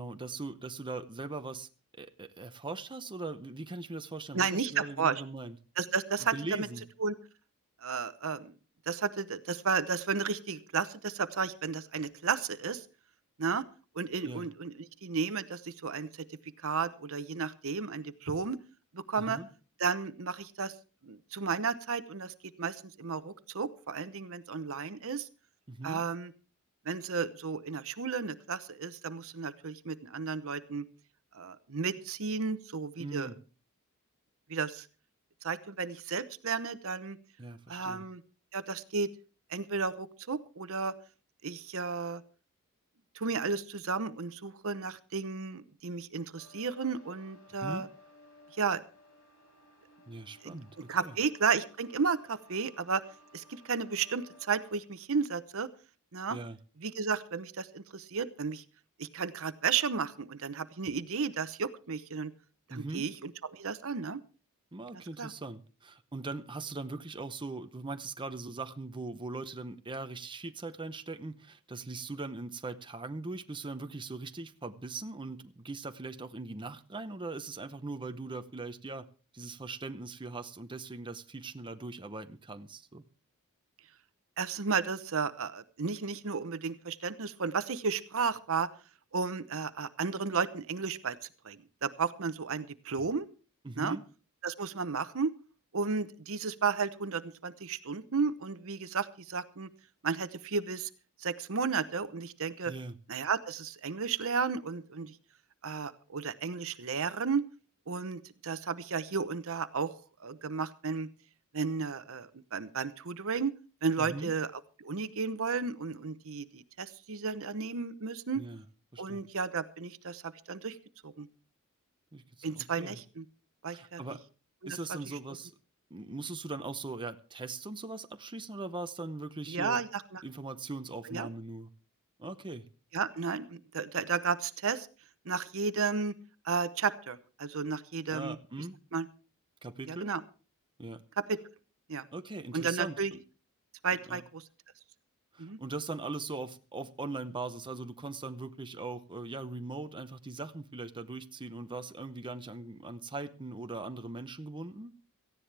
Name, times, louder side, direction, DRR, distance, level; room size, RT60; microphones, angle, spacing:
voice 1, 0.0-1.7 2.0-5.5 6.3-6.8 14.2-14.5 19.3-19.5 25.7-26.0 33.0-33.3 37.4-38.0 47.6-47.9 50.1-51.1 56.3-56.6 62.7-63.1 64.7-79.1 79.3-83.0 93.6-94.0 102.7-102.9 114.0-114.3 118.3-118.6 118.9-119.2 122.1-123.0 123.7-124.2 124.7-125.5 125.9-129.8 130.2-131.7 132.2-132.6 138.1-138.8 139.6-140.1 140.8-141.0 142.1-143.2 143.9-144.2 145.3-154.9, right 3 dB, 20° right, 8 dB, 0.8 m, -40 dB
voice 2, 4.3-5.2 5.8-6.7 7.0-7.1 7.8-8.5 8.9-12.9 13.4-13.6 13.9-16.3 16.6-18.6 18.9-19.4 19.8-20.7 21.0-25.3 25.8-26.3 26.8-30.8 31.3-33.3 34.5-34.9 35.4-37.2 37.7-38.2 38.5-39.1 39.5-40.9 41.4-42.2 43.1-47.9 48.6-48.8 50.4-50.6 50.9-53.0 53.3-55.7 56.1-56.4 56.8-58.6 59.0-62.3 62.7-64.2 65.2-65.3 84.4-88.7 89.1-91.2 91.4-93.3 93.8-94.0 94.4-95.3 95.7-99.7 100.0-100.9 101.2-102.7 103.1-105.1 105.6-107.4 107.9-109.9 110.2-111.1 111.5-113.6 113.8-114.5 114.8-118.5 119.0-120.8 121.0-121.3 122.4-123.2 123.6-124.0 124.6-125.0 129.5-130.2 131.1-131.3 132.9-134.9 135.2-136.1 136.4-138.4 138.9-139.1 139.9-140.2 141.2-141.4 141.9-142.1 142.5-143.1 143.8-144.4 145.4-145.6, right 5 dB, 65° right, 13 dB, 0.9 m, -33 dB
sound 1, 46.4-54.8, left 1 dB, 70° left, 6.2 m, -59 dB
17.5 x 15.0 x 3.4 m, 0.36 s
head